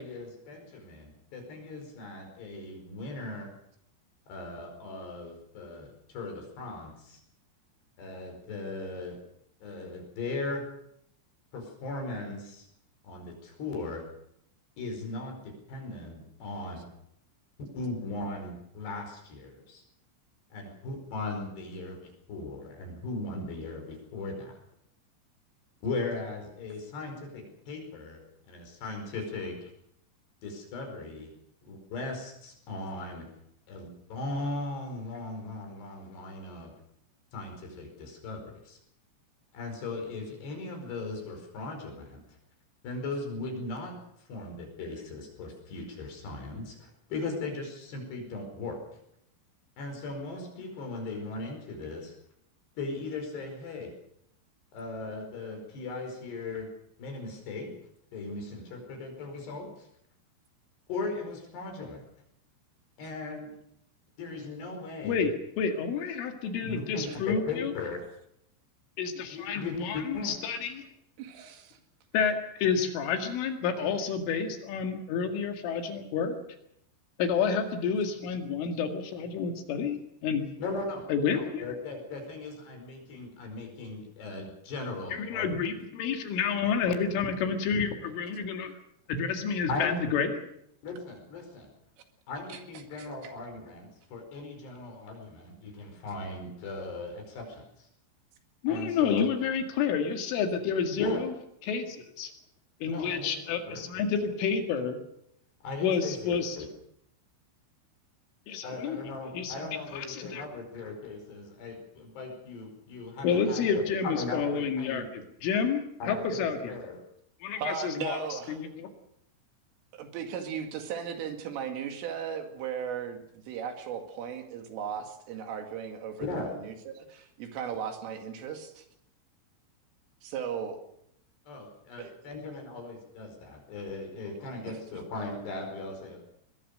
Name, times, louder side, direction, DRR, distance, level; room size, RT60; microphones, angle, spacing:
voice 1, 0.0-3.5 4.3-7.2 8.0-9.2 9.6-10.6 11.5-12.7 13.0-14.1 14.8-16.9 17.7-19.8 20.5-22.0 22.3-24.5 25.8-28.2 28.5-29.7 30.4-31.3 31.6-33.3 33.7-36.7 37.3-38.8 39.5-42.2 42.8-48.8 49.8-52.1 52.8-53.9 54.7-56.7 57.0-57.7 58.1-59.9 60.9-62.0 63.0-63.5 64.2-65.3 66.6-68.0 69.3-70.4 80.6-85.5 89.7-90.0 90.8-91.7 92.3-97.9 98.7-99.3 101.0-101.2 102.9-103.4 103.7-104.1 105.6-106.7 108.6-115.1 116.0-117.0 126.2-126.5 131.5-136.2, left 3 dB, 55° left, 3 dB, 6.9 m, -38 dB
voice 2, 65.0-67.7 69.0-70.8 72.1-76.4 77.2-80.4 81.1-81.7 85.1-88.7 89.1-90.4 98.6-101.3 101.6-102.3 102.8-105.0 105.8-106.6 108.5-109.0 109.3-110.5 113.2-116.7 117.4-118.9, left 6 dB, 75° left, 5 dB, 4.5 m, -29 dB
voice 3, 71.2-71.8 92.5-92.6 93.0-93.1 117.6-118.6 119.9-128.8 130.2-130.8 132.0-132.1, right 7 dB, 80° right, 5 dB, 4.7 m, -37 dB
22.0 x 20.5 x 6.7 m, 0.73 s
omnidirectional pair, 5.8 m